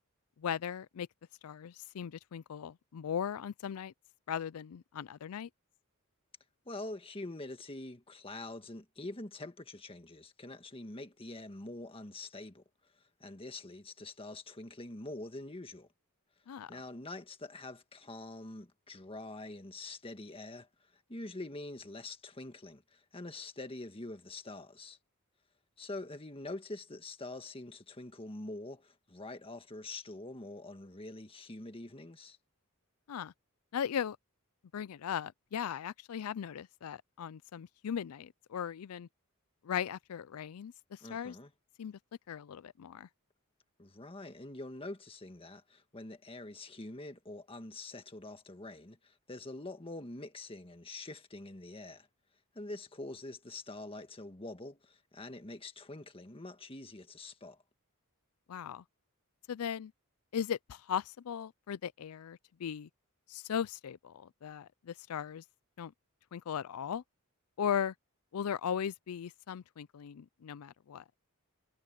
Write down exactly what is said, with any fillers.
weather make the stars seem to twinkle more on some nights rather than on other nights? Well, humidity, clouds, and even temperature changes can actually make the air more unstable, and this leads to stars twinkling more than usual. Oh, Now, nights that have calm, dry, and steady air usually means less twinkling and a steadier view of the stars. So, have you noticed that stars seem to twinkle more right after a storm or on really humid evenings? huh. Now that you bring it up, yeah, I actually have noticed that on some humid nights or even right after it rains, the stars Hmm. seem to flicker a little bit more. Right, and you're noticing that when the air is humid or unsettled after rain, there's a lot more mixing and shifting in the air. And this causes the starlight to wobble and it makes twinkling much easier to spot. Wow. So then, is it possible for the air to be so stable that the stars don't twinkle at all? Or will there always be some twinkling no matter what?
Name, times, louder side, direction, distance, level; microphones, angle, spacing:
voice 1, 0.4-1.1 1.4-3.9 4.3-5.5 16.5-16.7 33.1-33.3 33.7-34.2 34.7-39.1 39.6-41.4 41.8-42.0 42.3-43.1 58.5-58.8 59.5-59.9 60.3-62.9 63.3-65.4 65.8-65.9 66.3-67.0 67.6-67.9 68.3-71.0, left 8 dB, 75° left, 0.4 m, -38 dB
voice 2, 6.6-12.6 13.2-15.9 16.7-20.7 21.1-25.0 25.8-32.4 41.0-41.5 43.8-52.1 52.5-57.6, left 2 dB, 25° left, 1.7 m, -45 dB
head